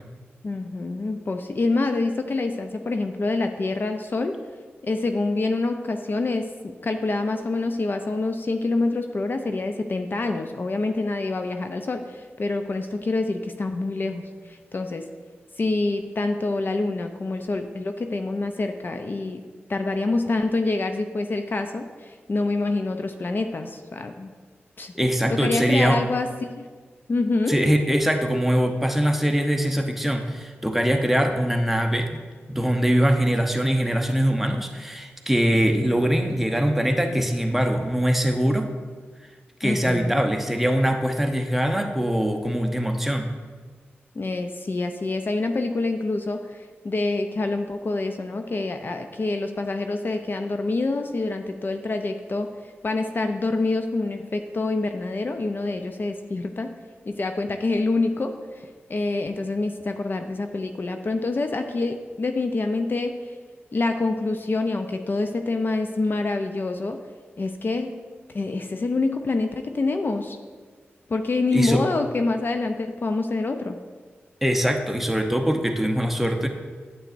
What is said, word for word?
Ujú, pues, y es más, he visto que la distancia, por ejemplo, de la Tierra al Sol, eh, según vi en una ocasión, es calculada más o menos si vas a unos cien kilómetros por hora, sería de setenta años. Obviamente nadie va a viajar al Sol, pero con esto quiero decir que está muy lejos. Entonces, si tanto la Luna como el Sol es lo que tenemos más cerca y tardaríamos tanto en llegar si fuese el caso, no me imagino otros planetas. O sea, Exacto, tocaría crear algo sería. así. Sí, Ujú. e- exacto, como pasa en las series de ciencia ficción, tocaría crear una nave donde vivan generaciones y generaciones de humanos que logren llegar a un planeta que sin embargo no es seguro que sea habitable. Ujú. Sería una apuesta arriesgada co- como última opción. Eh, sí, así es. Hay una película incluso de que habla un poco de eso, ¿no? Que, a- que los pasajeros se quedan dormidos y durante todo el trayecto van a estar dormidos con un efecto invernadero y uno de ellos se despierta y se da cuenta que es el único. Eh, entonces me hiciste acordar de esa película. Pero entonces aquí definitivamente la conclusión, y aunque todo este tema es maravilloso, es que te- este es el único planeta que tenemos. Porque ni Y so- modo que más adelante podamos tener otro. exacto, y sobre todo porque tuvimos la suerte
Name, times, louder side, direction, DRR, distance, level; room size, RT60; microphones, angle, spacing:
voice 1, 0.4-4.4 4.8-15.1 15.6-19.4 19.7-24.3 24.8-24.9 25.3-26.7 27.1-27.6 39.6-40.2 44.2-52.5 52.8-56.8 57.1-58.3 58.9-63.1 63.7-67.0 67.4-67.9 68.3-70.4 71.1-73.8, left 3 dB, 45° left, 6 dB, 0.5 m, -26 dB
voice 2, 24.9-26.0 27.5-32.2 32.5-38.7 39.6-43.3 71.5-71.8 74.4-76.5, equal, 5° right, 3 dB, 0.8 m, -22 dB
8.9 x 7.6 x 2.6 m, 1.5 s
cardioid pair, 55°, 5 cm